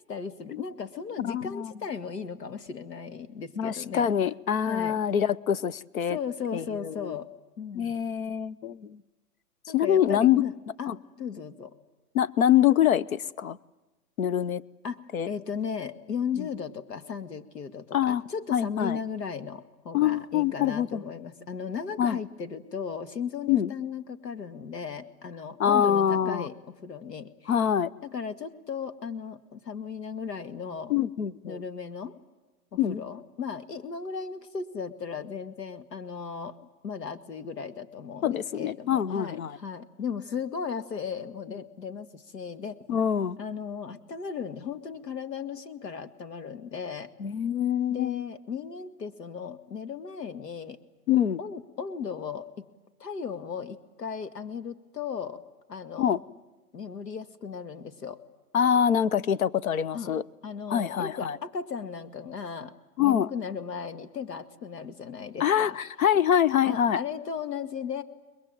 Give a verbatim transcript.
たりする。なんかその時間自体もいいのかもしれないですけどね。確かに。ああ、はい、リラックスしてっていう。そうそうそうそう。うん、えー、ちなみに何度、あ、どうぞどうぞ。な、何度ぐらいですか？ぬるめって。あ、えっとね、よんじゅうどとかさんじゅうきゅうどとか、ちょっと寒いなぐらいの方がいいかなと思います。あの、長く入ってると心臓に負担がかかるんで、あの、温度の高いお風呂に。はい。だからちょっと、あの、寒いなぐらいのぬるめのお風呂。まあ、今ぐらいの季節だったら全然、あの、まだ暑いぐらいだと思うんですけれども、はいはい。でもすごい汗も出出ますし、で、うん、あの温まるんで、本当に体の芯から温まるんで、で人間ってその寝る前に、うん、温度を体温を一回上げるとあの、うん、眠りやすくなるんですよ。ああ、なんか聞いたことあります。うん、あの、はいはいはい、赤ちゃんなんかが眠くなる前に手が熱くなるじゃないですか。あ、はいはいはいはい。あれと同じで、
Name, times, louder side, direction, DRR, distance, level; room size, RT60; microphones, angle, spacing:
voice 1, 0.1-4.2 4.6-5.0 6.1-7.3 7.6-8.0 9.7-10.5 10.8-11.7 14.8-15.0 15.3-27.3 28.0-30.9 31.5-32.1 32.7-36.6 36.8-42.8 43.4-47.1 47.9-50.8 51.4-52.7 53.0-55.4 55.7-56.2 56.7-58.2 59.9-60.1 60.4-62.7 63.0-65.8 66.6-68.0, left 6 dB, 80° left, 9 dB, 2.2 m, -36 dB
voice 2, 1.2-1.7 3.6-6.2 6.5-7.2 7.7-9.0 9.7-10.4 10.9-11.0 12.1-13.6 14.2-14.6 15.1-15.3 16.4-16.5 17.9-18.2 18.5-19.0 19.9-21.0 22.0-22.2 23.5-23.7 25.6-26.5 27.5-27.9 30.9-31.6 32.8-33.0 38.2-39.6 42.9-43.4 47.2-48.2 51.1-51.4 56.0-56.2 58.5-60.2 60.7-61.4 63.0-63.3 65.4-67.0, left 9 dB, 60° left, 17 dB, 0.9 m, -25 dB
30.0 x 21.5 x 9.1 m, 1.1 s
hypercardioid pair, 155°, 48 cm